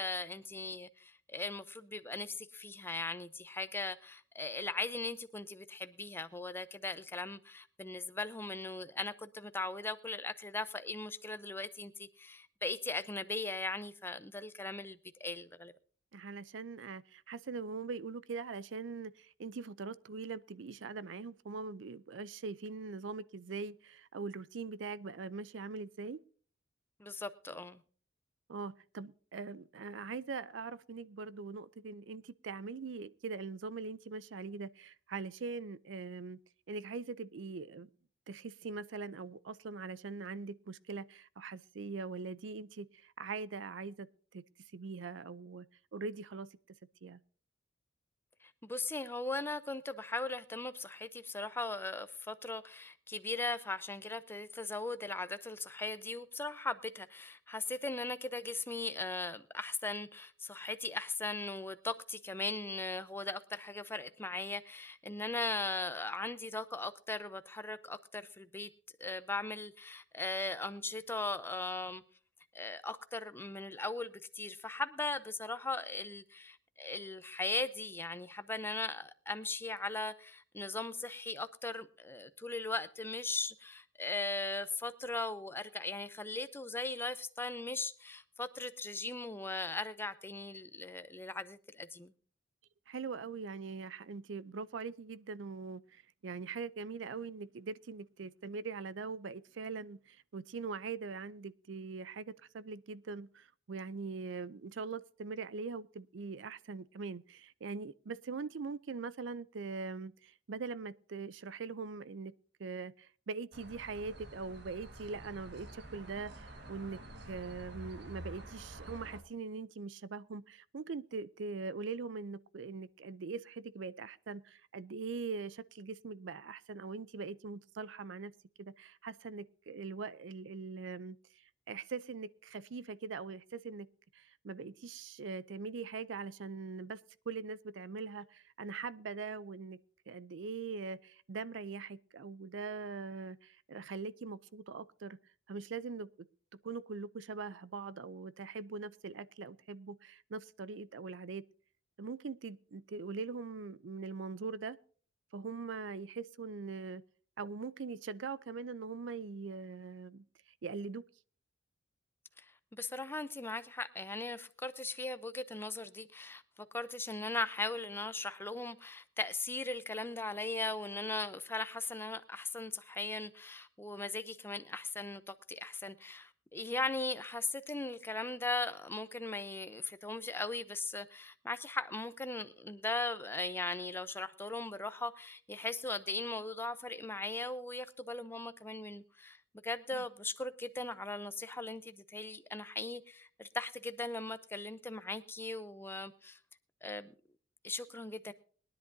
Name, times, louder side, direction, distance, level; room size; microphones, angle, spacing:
voice 1, 0.0-15.7 27.0-27.8 48.4-68.7 69.0-72.0 72.5-92.1 162.4-162.5 162.7-196.4 196.8-197.1 197.6-198.3, left 2 dB, 10° left, 0.6 m, -39 dB
voice 2, 16.1-26.2 28.5-36.4 36.7-37.9 38.3-44.4 44.7-45.7 45.9-46.5 47.0-47.2 92.9-112.3 112.6-131.2 131.7-133.9 134.1-137.0 137.3-139.8 140.1-145.2 145.5-146.1 146.6-151.4 152.0-154.8 155.3-157.0 157.4-160.2 160.6-161.0 189.9-190.0, right 4 dB, 80° right, 0.5 m, -42 dB
sound 1, 113.5-119.2, right 1 dB, 60° right, 1.7 m, -49 dB
21.0 x 10.5 x 2.6 m
head